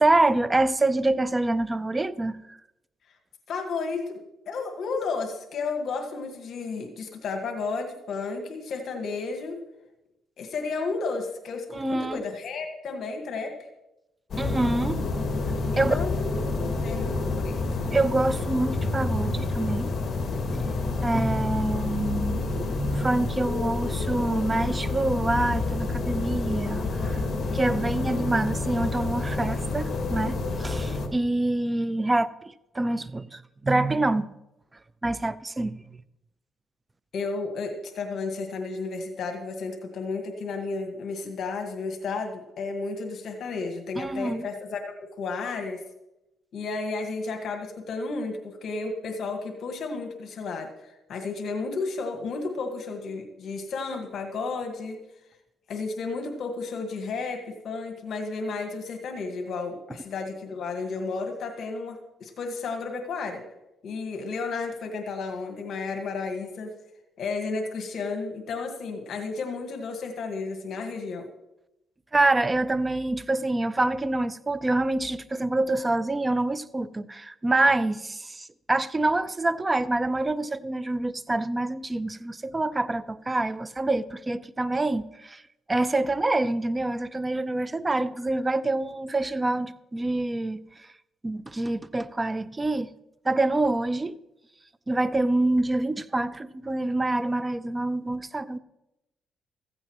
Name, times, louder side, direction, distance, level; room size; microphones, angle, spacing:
voice 1, 0.0-2.6 11.7-12.2 14.4-15.0 15.8-16.0 17.9-19.9 20.5-20.7 21.0-22.4 22.9-27.3 27.5-32.3 32.7-34.3 35.0-35.8 44.0-44.5 72.1-85.4 85.7-90.6 91.2-92.9 93.2-94.2 94.9-98.6, right 2 dB, 20° right, 0.6 m, -26 dB
voice 2, 3.5-4.2 4.5-9.6 10.4-13.5 15.7-17.6 37.1-45.8 46.5-55.0 55.7-63.4 63.8-66.7 67.2-71.3, left 4 dB, 65° left, 1.6 m, -32 dB
sound 1, 14.3-31.1, left 3 dB, 50° left, 2.0 m, -28 dB
15.0 x 15.0 x 3.1 m
cardioid pair, 90°, 0 cm